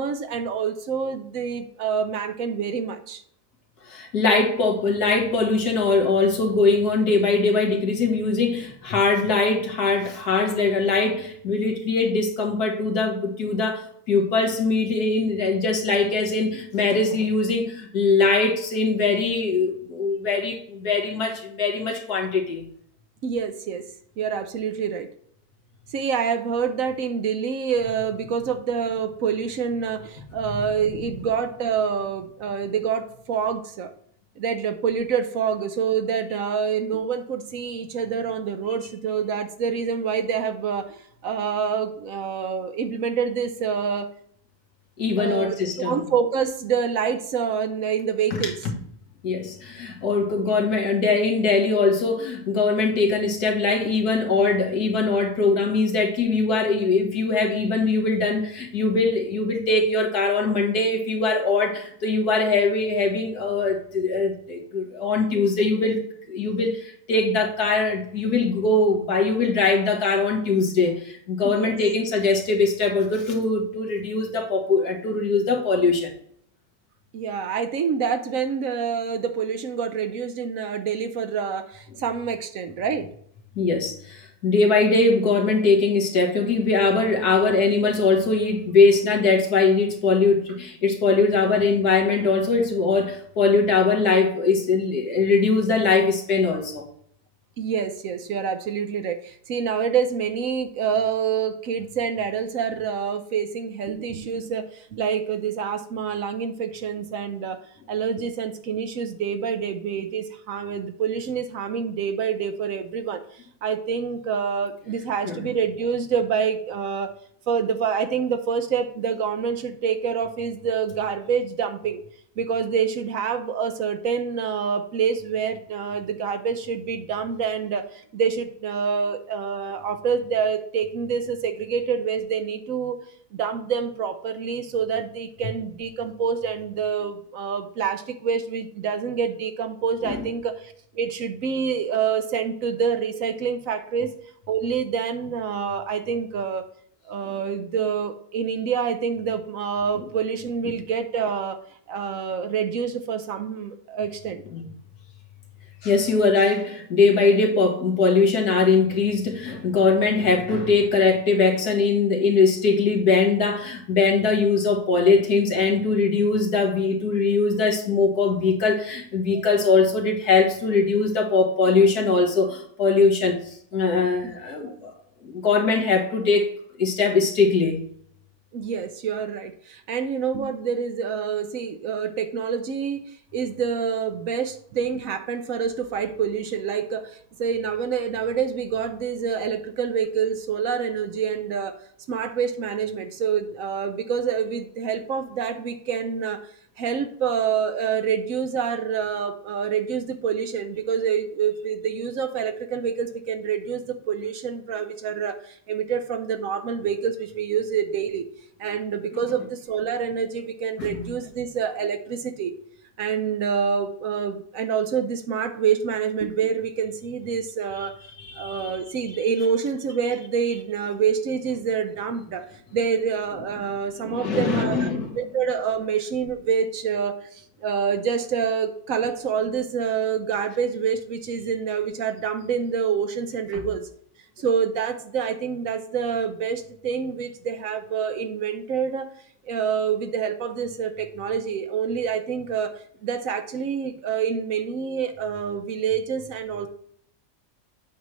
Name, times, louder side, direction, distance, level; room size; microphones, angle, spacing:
voice 1, 0.0-3.2 23.2-23.9 24.2-25.1 25.9-33.9 34.4-44.1 45.2-48.6 50.4-50.5 71.4-71.8 77.1-83.1 97.6-107.6 107.9-117.1 117.5-122.0 122.4-133.0 133.3-144.1 144.5-146.6 147.1-154.4 174.6-174.7 178.5-183.0 183.3-191.8 192.1-196.5 196.8-208.2 208.6-212.5 213.0-218.0 218.4-233.8 234.4-239.1 239.5-246.7, right 7 dB, 65° right, 1.0 m, -26 dB
voice 2, 3.9-22.7 45.0-46.0 48.3-48.4 49.2-66.0 66.3-76.1 83.6-96.9 115.3-115.5 140.0-140.2 154.5-154.6 155.8-173.4 173.7-174.9 175.2-176.5 176.8-177.8 210.8-211.1 217.8-217.9 218.2-218.7 224.0-225.2, left 4 dB, 80° left, 2.0 m, -21 dB
8.1 x 3.2 x 6.1 m
omnidirectional pair, 1.6 m